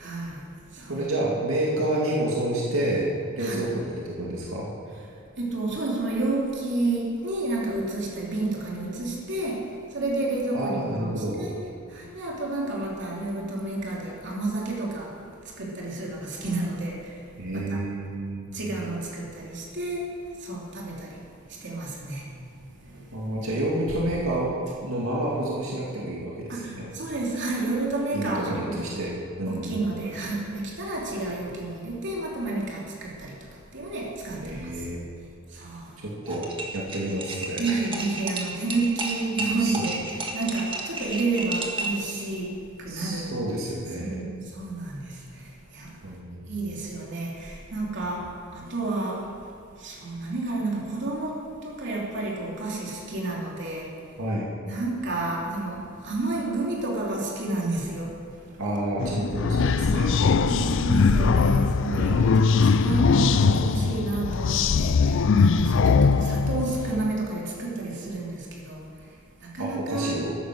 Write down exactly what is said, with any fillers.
これじゃあ、メーカーに模装して冷はい。蔵庫に入れていくんですか？えっと、そうです。まあ、容器になんか移したり、瓶とかに移して、それで冷蔵庫にああー、なるほど。戻して、で、あとなんかまたヨーグルトメーカーで甘酒とか作ったりするのが好きなので、えまたー、違うのを作ったりして、そう、食べたりしてますね。あーじゃあ、ヨーグルトメーカーのまま保存しなくてもいいわけであ、すよね。そうです。はい。ヨーグルトメーカーは瓶とかに移して。うん大きいので、はい。飽きたら違う容器に入れて、また何か作ったりとかっていうので使ってます。えそー、ちょっとやってみます、それ。う。ぜひ、あの、手抜き料理で、なんか、ちょっと入れれば美味しくなるそうですよする。ね。そうなんです。いや、うん、いいですよね。なんか、あとは、そう、何かあるなんか子供とかやっぱりこうお菓子好きなので、はい。なんか、でも甘いグミとかが好きなんですよ。ああ、ちょっとそうですね。そうですよね。それを、あれも美味しいなと思って、なんかあれとか砂糖少なめとかで作ったりするんですけど、なかあ、なか、お菓子を。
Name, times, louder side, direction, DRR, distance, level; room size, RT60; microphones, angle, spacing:
voice 1, 0.0-1.1 3.4-3.6 5.4-11.6 11.9-17.8 18.5-23.5 26.5-28.8 29.4-34.7 35.5-36.0 36.3-36.4 37.6-43.3 44.0-46.1 46.5-54.2 54.6-58.6 60.4-70.2, right 2 dB, 60° right, -3 dB, 3.2 m, -31 dB
voice 2, 0.9-3.1 3.3-4.7 10.5-11.4 17.4-18.5 23.1-24.5 24.8-26.9 28.1-29.7 34.4-35.0 36.0-36.5 36.7-37.8 39.5-39.8 42.9-44.2 46.0-46.5 54.2-54.5 58.6-60.2 61.9-62.3 69.6-70.3, right 1 dB, 90° right, -4 dB, 2.4 m, -29 dB
sound 1, 36.2-42.0, right 3 dB, 25° right, 1.7 m, -32 dB
sound 2, 59.0-67.1, left 5 dB, 65° left, 0.4 m, -21 dB
14.0 x 11.5 x 6.3 m, 2.4 s
head